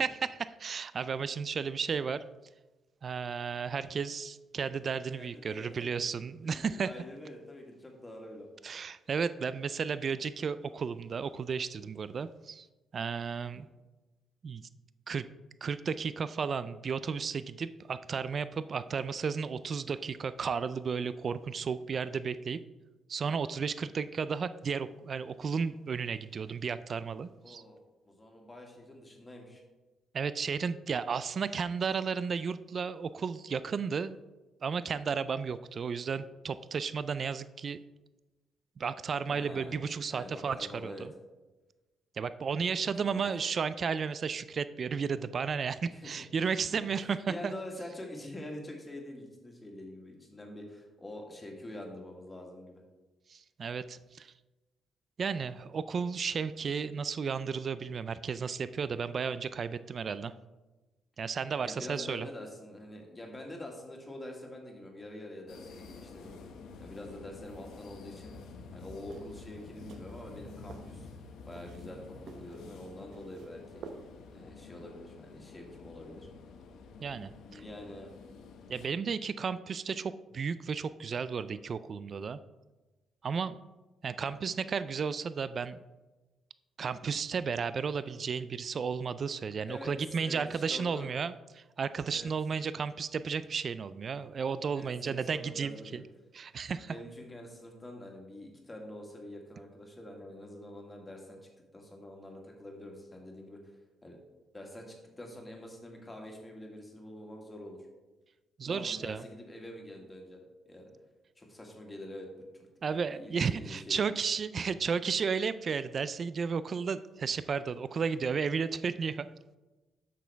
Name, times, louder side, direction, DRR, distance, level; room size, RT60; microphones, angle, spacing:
voice 1, 0.0-2.2 3.0-6.9 8.6-12.7 12.9-13.7 14.4-14.6 15.1-15.3 15.6-22.6 23.1-27.6 30.1-34.2 34.6-37.8 38.8-41.1 42.2-47.2 47.4-47.5 53.3-54.3 55.2-60.3 61.2-62.3 77.0-77.6 78.7-82.4 83.2-83.6 84.0-85.8 86.8-96.0 96.3-97.0 108.6-109.2 112.8-119.3, right 6 dB, 45° right, 14 dB, 0.3 m, -33 dB
voice 2, 5.1-6.1 6.4-8.5 13.5-13.7 27.4-27.8 28.1-29.6 39.3-39.7 40.1-41.1 42.5-42.8 43.1-43.3 45.9-46.1 46.7-52.8 61.6-66.4 66.8-68.3 68.7-71.1 71.4-72.0 72.3-73.8 74.3-76.3 77.5-78.1 89.7-89.9 90.2-91.1 92.1-92.3 94.7-96.0 96.9-101.4 101.7-103.7 104.0-104.2 104.5-107.9 108.6-110.9 111.4-112.3 112.5-114.0, left 1 dB, 20° left, 1 dB, 1.8 m, -46 dB
sound 1, 65.5-78.9, left 4 dB, 80° left, 0.8 m, -49 dB
sound 2, 69.0-74.4, right 4 dB, 70° right, 0.8 m, -52 dB
8.4 x 6.2 x 3.4 m, 1.1 s
cardioid pair, 90°, 0 cm